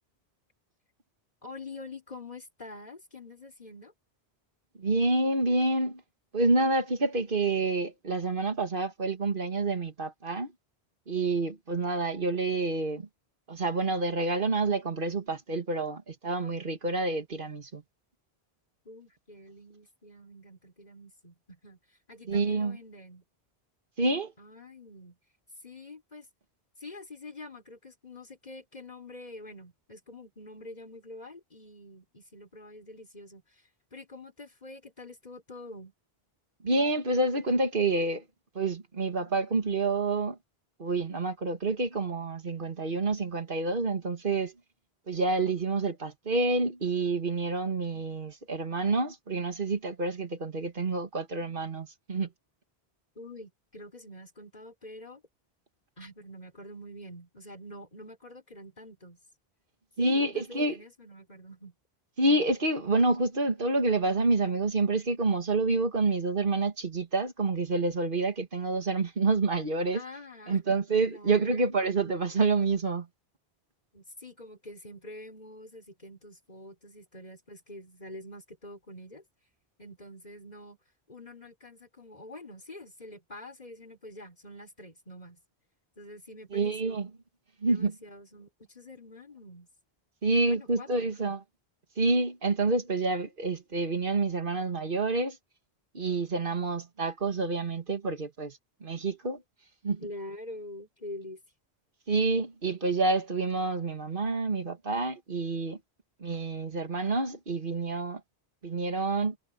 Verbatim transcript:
Oli, Oli, ¿cómo estás? ¿Qué andas haciendo? Bien, bien. Pues nada, fíjate que la semana pasada fue el cumpleaños de mi papá y pues nada, yo le, o sea, bueno, de regalo nada más le compré su pastel, pero estaba muy rico, era de tiramisú. Uf, qué delicia, me encanta el tiramisú. Aquí también lo Sí, venden. ¿sí? Ay, sí, pues sí, así se llama. Creo que es, no sé qué, qué nombre, bueno, es como un nombre ya muy global y, y sí lo probé, es delicioso. Pero ¿y cómo te fue? ¿Qué tal estuvo todo? Bien, pues haz de cuenta que pues mi papá cumplió, uy, no me acuerdo, creo que como cincuenta y uno, cincuenta y dos, entonces pues ya le hicimos el pastel y vinieron mis hermanos, porque no sé si te acuerdas que te conté que tengo cuatro hermanos. Uy, creo que sí me has contado, pero, ay, pero no me acuerdo muy bien. O sea, no, no me acuerdo que eran tantos. Sí, Sí, contaste es que que, tenías, pero no me acuerdo. sí, es que, bueno, justo todo lo que le pasa a mis amigos siempre es que como solo vivo con mis dos hermanas chiquitas, como que se les olvida que tengo dos hermanos mayores, Ah, entonces yo creo que claro. por eso te pasa lo mismo. Sí, como que siempre vemos, así que en tus fotos, historias, pues que sales más que todo con ellas. Entonces no, uno no alcanza como, o bueno, sí, se le pasa y dice uno, pues ya, son las tres, no más. Entonces sí me pareció Sí, demasiado, son muchos hermanos. sí, Bueno, justo cuatro, ¿no? eso. Sí, entonces pues ya este vinieron mis hermanos mayores y cenamos tacos, obviamente, porque pues México. Claro, qué delicia. Sí, y pues ya estuvimos mi mamá, mi papá y mis hermanos y vino, vinieron.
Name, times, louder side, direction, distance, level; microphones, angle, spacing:
voice 1, 1.4-3.9 18.8-21.8 22.1-23.2 24.4-25.2 25.6-26.3 26.8-33.4 33.9-35.9 53.2-55.2 56.0-59.2 60.0-61.7 69.9-70.8 71.1-71.6 73.9-79.2 79.8-80.8 81.1-85.4 86.0-87.0 87.6-89.7 90.5-91.3 100.0-101.4, left 2 dB, 40° left, 4.5 m, -46 dB
voice 2, 4.8-6.0 6.3-10.5 11.1-13.1 13.5-17.8 22.3-22.8 24.0-24.3 36.6-38.2 38.6-40.4 40.8-44.5 45.1-52.3 60.0-60.8 62.2-70.0 70.5-73.1 86.5-87.1 87.6-88.0 90.2-91.4 92.0-95.4 95.9-99.4 99.8-100.0 102.1-105.8 106.2-108.2 108.6-109.4, right 3 dB, 55° right, 2.2 m, -28 dB
omnidirectional pair, 1.1 m